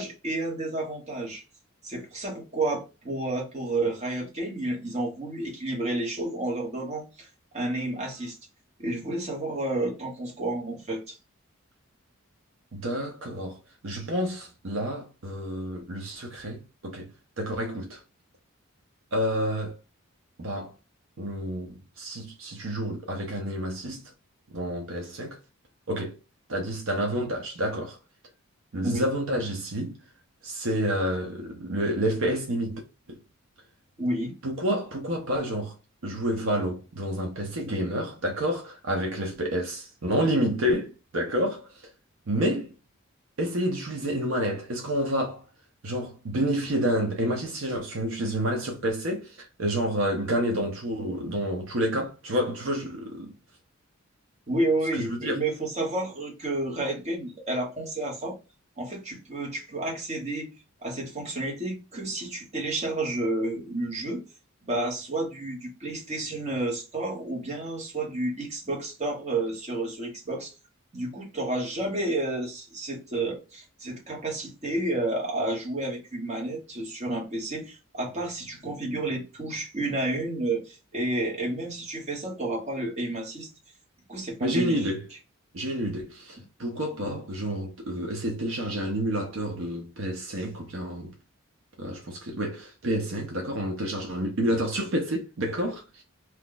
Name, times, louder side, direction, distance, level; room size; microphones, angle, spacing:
voice 1, 0.0-1.4 1.8-7.3 7.5-8.4 8.8-11.2 28.8-29.1 34.0-34.3 54.5-58.4 58.8-60.5 60.8-64.2 64.7-70.5 70.9-83.5 84.1-84.9, right 2 dB, 30° right, 1.2 m, -30 dB
voice 2, 12.7-13.6 13.8-17.1 17.4-18.0 19.1-19.8 20.4-20.7 21.2-21.7 22.0-24.0 24.5-25.4 25.9-26.2 26.5-28.0 28.7-29.9 30.4-32.8 33.1-33.2 34.4-35.7 36.0-41.7 42.3-42.7 43.4-45.4 45.8-53.3 55.0-55.4 84.4-85.0 85.5-91.1 91.8-96.0, equal, 65° right, 0.7 m, -29 dB
3.0 x 2.3 x 3.8 m
head